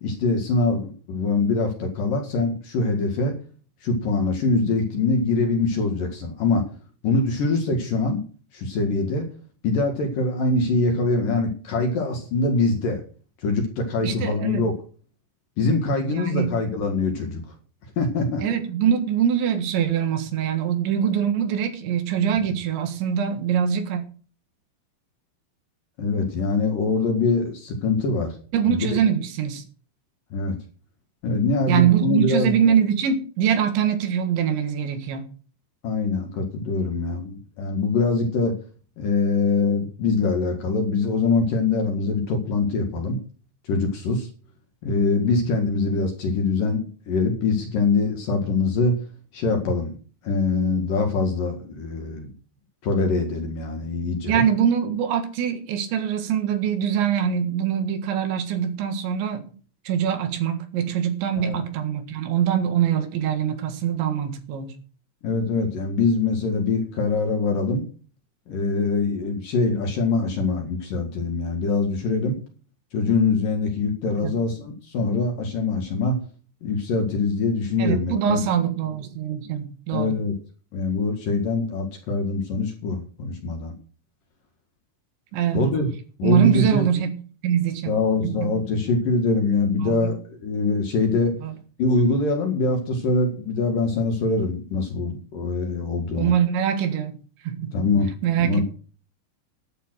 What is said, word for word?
İşte sınavın bir hafta kala sen şu hedefe, şu puana, şu yüzdelik dilimine girebilmiş olacaksın. Ama bunu düşürürsek şu an, şu seviyede bir daha tekrar aynı şeyi yakalayamayız. Yani kaygı aslında bizde. Çocukta kaygı işte, falan evet. yok. Bizim kaygımızla yani, kaygılanıyor çocuk. Evet, bunu bunu da söylüyorum aslında. Yani o duygu durumu direkt çocuğa geçiyor. Aslında birazcık. Evet, yani orada bir sıkıntı var. Ve bunu çözememişsiniz. Evet. Evet, ne yani bu, bunu biraz... çözebilmeniz için diğer alternatif yolu denemeniz gerekiyor. Aynen, katılıyorum ya. Yani bu birazcık da e, bizle alakalı. Biz o zaman kendi aramızda bir toplantı yapalım. Çocuksuz. E, biz kendimize biraz çeki düzen verip biz kendi sabrımızı şey yapalım. E, daha fazla e, tolere edelim yani iyice. Yani bunu bu akti eşler arasında bir düzen, yani bunu bir kararlaştırdıktan sonra çocuğa açmak ve çocuktan bir aktarmak, yani ondan bir onay alıp ilerlemek aslında daha mantıklı olur. Evet evet, yani biz mesela bir karara varalım, ee, şey aşama aşama yükseltelim, yani biraz düşürelim, çocuğun üzerindeki yükler azalsın, sonra aşama aşama yükseltiriz diye düşünüyorum. Evet, bu daha sağlıklı olur sizin için. Doğru. Evet, evet. Yani bu şeyden çıkardığım sonuç bu konuşmadan. Evet. Oldu. Umarım Oldu güzel olur hepiniz için. Sağ ol, sağ ol. Teşekkür ederim ya. Bir daha e, şeyde bir uygulayalım. Bir hafta sonra bir daha ben sana sorarım nasıl olduğunu. Umarım, merak ediyorum. Tamam. Merak tamam. ediyorum.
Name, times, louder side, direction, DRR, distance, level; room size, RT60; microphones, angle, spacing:
voice 1, 0.0-3.3 3.8-6.7 7.0-8.2 8.5-9.3 9.6-13.0 13.4-14.7 15.6-17.4 18.0-18.4 26.0-28.4 28.7-29.0 30.3-30.6 31.2-32.5 35.8-38.5 39.0-43.2 43.7-44.3 44.8-49.0 49.3-50.0 50.2-52.3 52.8-54.5 61.4-61.6 65.2-67.9 68.5-72.4 72.9-76.2 76.6-78.4 79.9-80.4 80.7-83.7 85.5-85.9 86.2-86.8 87.9-91.4 91.8-96.3 97.7-98.1 98.4-98.6, left 3 dB, 55° left, 4 dB, 3.0 m, -23 dB
voice 2, 14.0-14.7 16.0-16.5 18.4-24.0 28.5-29.6 31.7-35.3 54.3-59.5 59.9-64.8 74.2-74.3 77.8-80.2 85.3-85.7 86.2-87.2 87.4-87.9 88.2-88.5 89.8-90.0 91.4-91.6 96.2-97.2 97.4-97.7 98.2-98.6, right 8 dB, 70° right, 8 dB, 3.8 m, -23 dB
11.5 x 10.0 x 6.2 m, 0.39 s
omnidirectional pair, 5.6 m